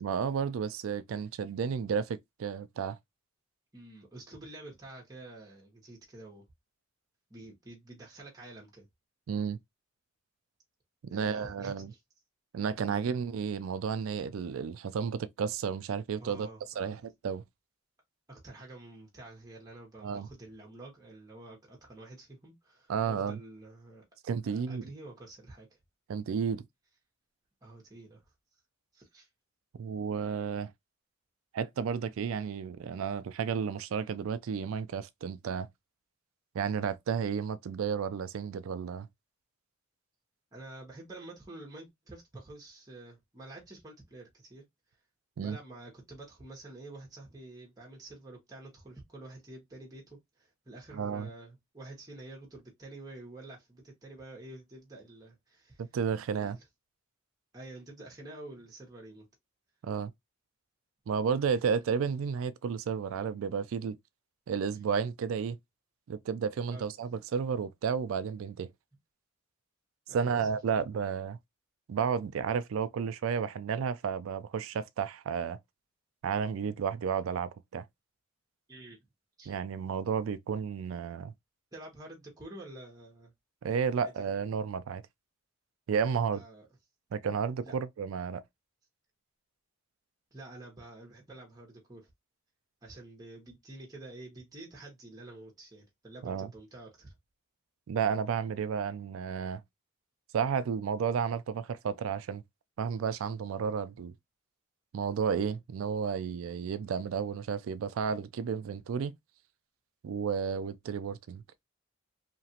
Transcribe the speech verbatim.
ما اه برضه، بس كان شدني الجرافيك بتاعها. مم. اسلوب اللعب بتاعها كده جديد كده، وبيدخلك عالم كده. امم آه انت. انا كان عاجبني موضوع ان هي ال- الحيطان بتتكسر ومش عارف ايه، وتقدر اه تكسر اي اه حته و... اكتر حاجه ممتعه هي اللي انا ب- اه باخد العملاق اللي هو اتقن واحد فيهم، اه اه وافضل آه، بس كان تقيل. اجري واكسر الحاجه. كان تقيل. اهو تقيل اه. وحتة برضك ايه يعني، انا الحاجة اللي مشتركة دلوقتي ماينكرافت. انت يعني لعبتها ايه، مالتي بلاير ولا سنجل ولا؟ انا بحب لما ادخل الماينكرافت بخش آه، ما لعبتش مالتي بلاير كتير. مم. بلعب مع كنت بدخل مثلا ايه، واحد صاحبي بعمل سيرفر وبتاع، ندخل كل واحد يبني بيته في الاخر، اه آه، واحد فينا يغدر بالتاني ويولع في بيت التاني بقى، ايه تبدأ ال تبتدي ال الخناقة. ايوه تبدأ خناقة والسيرفر يموت. اه ما برضه هي تق- تقريبا دي نهاية كل سيرفر، عارف بيبقى فيه ال... الأسبوعين كده ايه، اللي بتبدأ فيهم انت اه وصاحبك سيرفر وبتاع، وبعدين بينتهي. بس ايوه انا صح. لا ب... بقعد عارف اللي هو كل شوية بحن لها، فبخش افتح آه، عالم جديد لوحدي واقعد العب وبتاع. امم. يعني الموضوع بيكون آه، تلعب هارد كور ولا ايه لا عادي؟ آه، نورمال عادي، يا اما هارد. آه لكن هارد لا كور ما لا. لا انا ب... أنا بحب العب هارد كور، عشان بي- بيديني كده ايه، بيديني تحدي اللي انا ما موتش يعني، فاللعبة اه بتبقى ممتعة اكتر. لا انا بعمل ايه بقى ان آه، صراحة الموضوع ده عملته في اخر فترة عشان فاهم مبقاش عنده مرارة. الموضوع ايه ان هو ي- يبدأ من الاول مش عارف إيه، يبقى فعل كيب انفنتوري والتليبورتنج.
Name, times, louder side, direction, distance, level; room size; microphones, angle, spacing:
voice 1, 0.0-3.0 9.3-9.6 11.0-11.9 12.5-16.5 16.8-17.4 20.0-20.3 22.9-23.4 24.2-24.8 26.1-26.6 29.8-30.7 31.5-35.7 36.5-39.1 45.4-45.6 50.9-51.3 55.8-56.6 59.8-60.1 61.1-64.0 64.5-65.6 66.1-68.7 70.1-71.4 71.9-75.6 76.2-77.8 79.5-81.3 83.6-85.0 85.9-86.4 87.1-88.4 96.2-96.5 97.9-99.6 100.3-102.4 102.8-104.1 104.9-109.1 110.0-111.4, right 6 dB, 75° right, 0.3 m, -32 dB
voice 2, 3.7-6.5 7.3-8.9 11.1-12.0 12.8-13.0 16.2-17.0 18.3-24.0 24.4-25.8 27.6-28.2 28.9-29.3 40.5-44.7 45.4-55.8 56.4-56.6 57.5-59.3 66.7-66.8 70.1-70.8 78.7-79.0 79.4-79.6 81.7-83.3 84.0-84.1 86.3-86.7 87.6-87.7 90.3-92.1 92.8-97.1, right 2 dB, 15° right, 1.0 m, -48 dB
2.9 x 2.4 x 2.7 m
head